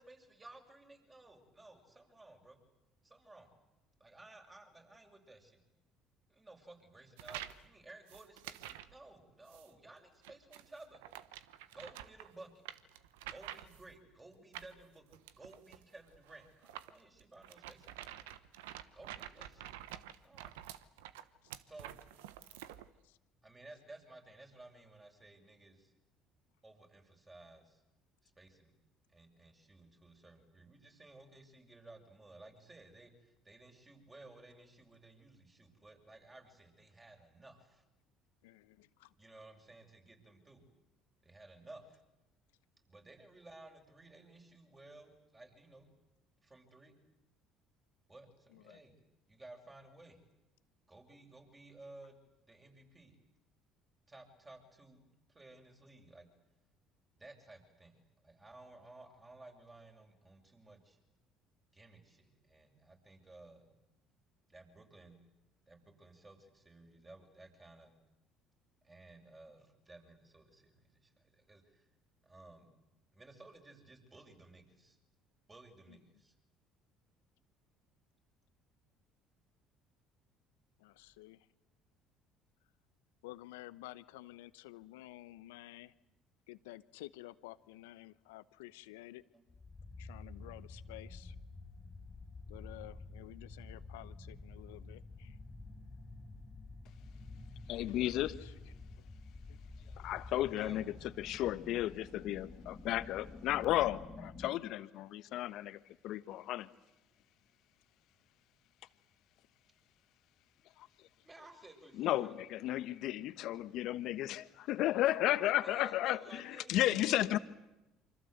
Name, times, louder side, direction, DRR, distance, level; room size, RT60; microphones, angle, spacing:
voice 1, 0.0-2.6 3.0-3.5 4.0-5.6 6.3-11.0 11.7-12.7 13.3-15.1 15.4-18.3 18.9-20.6 21.6-21.9 23.4-25.9 26.6-27.8 28.2-28.7 29.1-37.8 39.2-40.7 41.2-42.0 42.9-45.9 46.4-46.9 48.1-48.9 49.3-50.2 50.9-52.2 52.5-53.2 54.1-56.3 57.1-61.0 61.7-63.7 64.5-65.2 65.7-67.9 68.8-71.9 72.2-72.7 73.1-75.0 75.5-76.3 89.3-89.4 100.6-100.9 111.2-112.3 115.4-117.2, right 2 dB, 20° right, 3 dB, 7.1 m, -56 dB
sound 1, 7.2-7.7 8.1-8.9 9.5-9.7 10.2-14.0 14.5-22.9, right 12 dB, 85° right, 1.0 m, -49 dB
voice 2, 38.4-39.1 48.5-48.8 75.9-76.0 80.8-81.4 83.2-85.9 86.5-89.2 90.0-91.3 92.5-95.4 97.9-98.0 98.4-98.5 99.5-99.6, left 17 dB, 85° left, 16 dB, 0.9 m, -52 dB
sound 2, 89.5-104.5, left 3 dB, 25° left, 2.9 m, -50 dB
voice 3, 97.7-98.3 100.0-100.8 101.2-105.8 106.0-106.7 110.8-110.9 112.0-117.4, left 14 dB, 65° left, 14 dB, 1.2 m, -33 dB
27.5 x 25.5 x 8.1 m, 0.96 s
hypercardioid pair, 65°, 0 cm